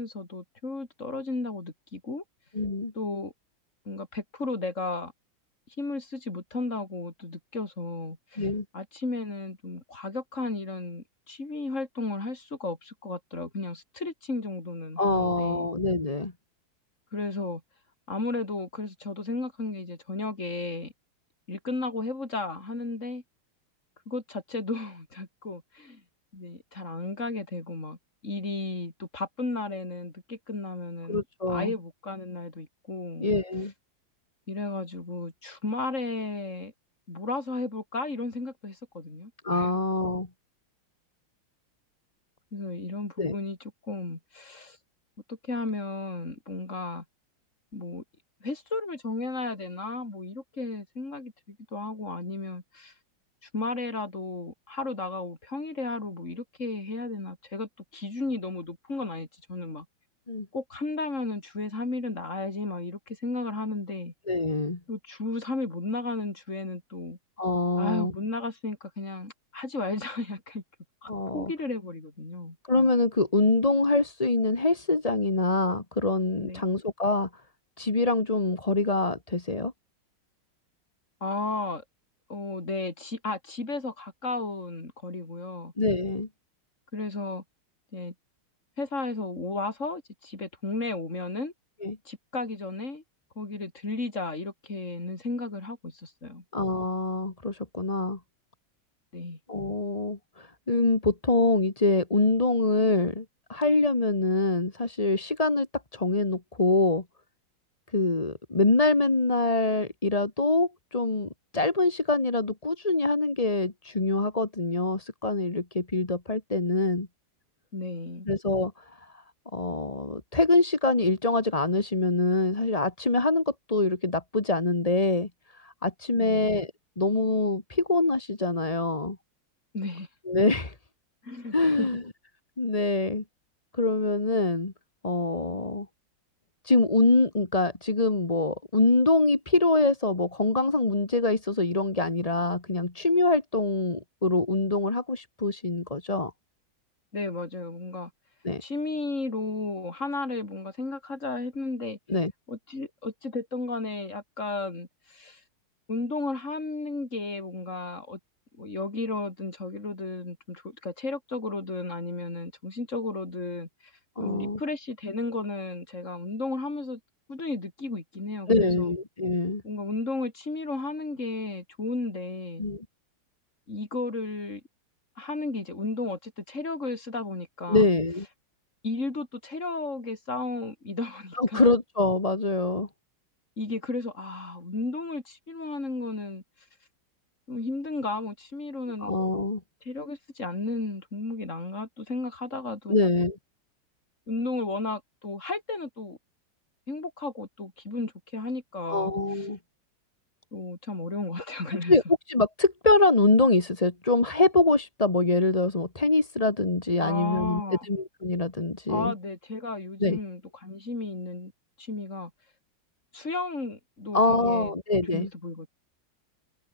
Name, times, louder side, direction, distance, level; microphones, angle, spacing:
voice 1, 0.0-2.2 2.9-3.3 3.8-5.1 5.8-8.5 8.7-15.7 17.1-17.6 18.1-20.9 21.5-23.2 24.1-26.0 26.3-28.0 28.2-31.2 31.5-33.3 34.5-36.7 37.1-39.7 42.5-43.6 43.9-44.8 45.3-47.0 47.7-48.0 48.4-52.9 53.4-59.9 60.5-64.1 64.9-67.2 67.8-70.6 71.0-72.6 76.4-76.7 81.2-81.8 82.3-85.7 86.9-87.4 87.9-88.1 88.8-91.5 92.0-93.0 93.4-96.4 99.1-99.4 117.7-118.3 126.1-126.5 129.7-130.1 131.2-131.9 147.1-148.1 148.6-152.0 152.5-155.4 155.9-158.2 158.6-163.7 164.2-167.0 167.3-168.9 169.6-172.6 173.7-174.6 175.2-177.9 178.8-181.7 183.6-186.4 187.5-189.1 189.8-193.0 194.3-196.2 196.9-199.1 200.5-201.9 207.0-207.9 208.9-211.5 211.8-212.3 213.1-214.7 215.1-215.7, left 3 dB, 35° left, 4.8 m, -34 dB
voice 2, 2.5-2.9 8.4-8.6 15.0-16.3 31.1-31.7 33.2-33.7 39.4-40.3 43.2-43.3 60.3-60.5 64.3-64.8 67.4-68.1 71.1-71.5 72.7-77.3 77.8-79.7 85.8-86.3 91.8-92.0 96.5-98.2 99.5-105.7 105.9-107.0 107.9-117.1 118.3-119.2 119.5-126.7 127.0-129.2 130.3-130.7 131.5-132.0 132.6-133.2 133.7-134.7 135.0-135.9 136.6-146.3 148.4-148.6 152.1-152.3 164.2-164.6 168.5-169.6 172.6-172.8 177.7-178.2 181.3-182.9 189.0-189.6 192.9-193.4 198.9-199.6 201.9-202.0 202.3-209.1 210.0-210.2 214.1-215.3, left 2 dB, 20° left, 1.8 m, -25 dB
omnidirectional pair, 2.2 m